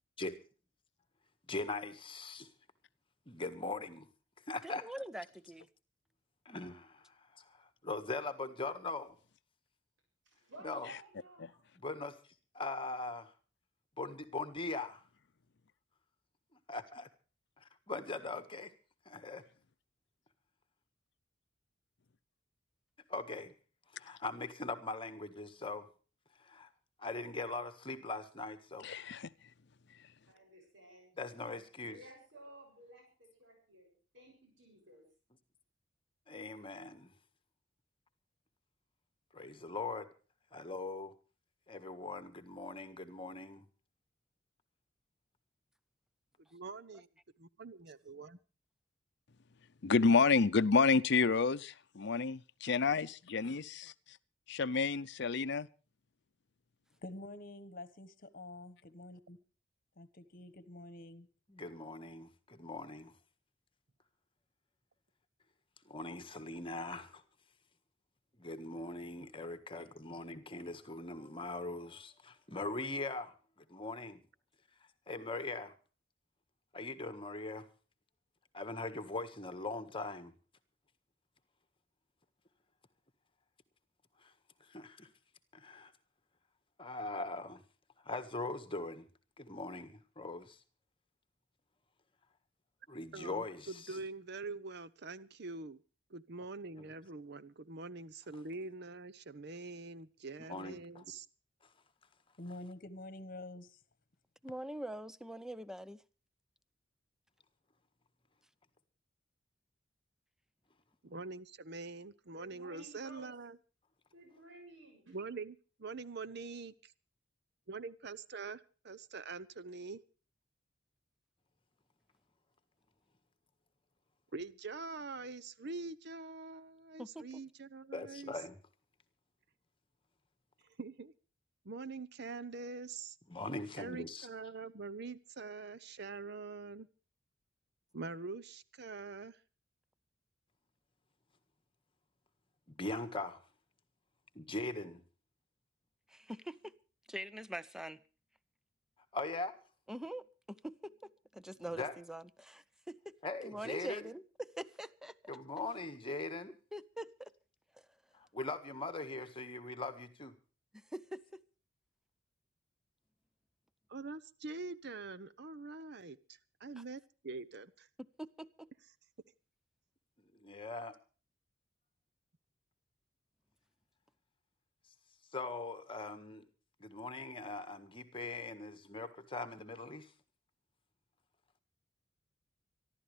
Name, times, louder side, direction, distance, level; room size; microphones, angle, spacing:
voice 1, 1.5-2.5 3.3-4.1 4.5-4.8 6.4-9.2 10.6-10.9 11.7-12.2 12.5-13.3 14.0-15.0 16.7-17.1 17.6-18.7 19.0-19.4 23.1-23.5 23.9-25.9 26.4-26.7 27.0-28.9 31.2-32.0 36.3-37.1 39.3-40.1 40.5-41.1 41.7-43.6 61.5-63.2 65.8-67.2 68.4-74.2 75.1-75.7 76.7-77.7 78.5-80.3 84.2-84.3 84.7-85.1 85.5-85.9 86.8-87.6 88.0-89.1 89.4-90.6 92.9-94.0 100.5-101.0 127.9-128.6 133.3-134.3 142.7-143.4 144.3-145.0 149.1-149.6 151.8-151.9 153.2-154.0 155.3-156.5 158.1-160.3 170.4-170.9 175.3-176.5 176.8-180.1, left 3 dB, 30° left, 1.6 m, -41 dB
voice 2, 4.6-5.7 104.4-106.0 127.0-127.4 146.1-146.7 147.1-148.0 149.9-153.2 153.4-155.4 156.7-157.3 160.7-161.4 168.2-168.7, right 1 dB, 5° right, 0.6 m, -44 dB
voice 3, 10.3-11.7 30.3-31.1 31.9-35.0 112.3-113.3 114.1-115.2, right 1 dB, 80° right, 7.2 m, -55 dB
voice 4, 28.8-29.3 49.8-53.8 54.5-55.7, left 4 dB, 65° left, 0.6 m, -29 dB
voice 5, 46.5-47.1 47.4-48.4 93.1-95.8 96.1-101.3 111.0-113.6 115.1-116.7 117.7-120.0 124.3-128.3 130.8-131.1 131.6-133.2 133.8-136.9 137.9-139.4 163.9-167.9, right 3 dB, 60° right, 0.9 m, -45 dB
voice 6, 57.0-59.4 60.0-61.3 102.4-103.8, left 1 dB, 50° left, 1.4 m, -48 dB
25.5 x 12.0 x 3.4 m
head